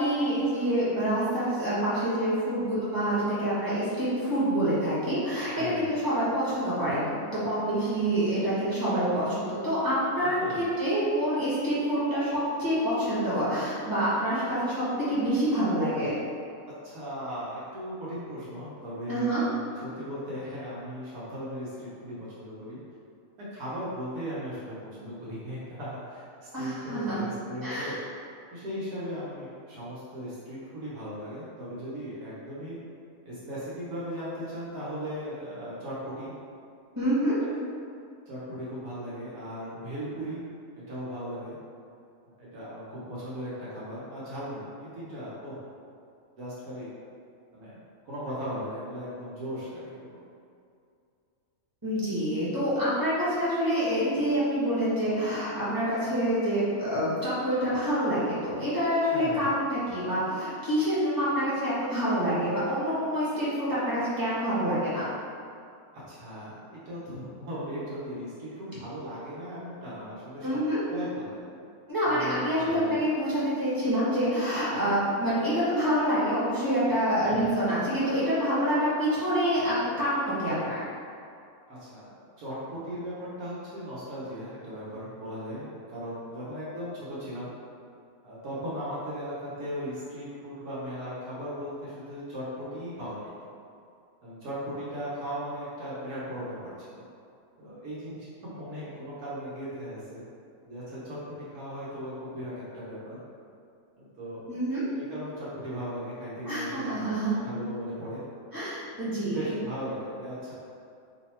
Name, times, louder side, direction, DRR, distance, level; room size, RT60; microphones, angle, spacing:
voice 1, 0.0-16.1 19.1-19.4 26.5-27.2 27.6-28.0 37.0-37.4 51.8-65.0 70.4-70.8 71.9-80.8 104.5-104.8 106.5-107.3 108.5-109.6, equal, 15° right, -10 dB, 0.9 m, -27 dB
voice 2, 5.5-6.0 10.2-10.7 16.8-22.8 23.4-27.9 28.5-32.8 33.2-36.3 37.5-37.6 38.3-40.4 40.7-41.6 42.4-45.6 46.4-46.9 47.5-47.8 48.0-50.2 59.1-59.5 66.1-71.4 72.0-73.0 77.2-77.6 81.7-87.5 88.2-93.3 94.2-97.0 97.6-100.2 100.6-103.2 104.0-104.4 104.9-108.2 109.3-110.5, equal, 80° right, -9 dB, 1.4 m, -37 dB
3.2 x 2.1 x 4.2 m, 2.4 s
omnidirectional pair, 1.6 m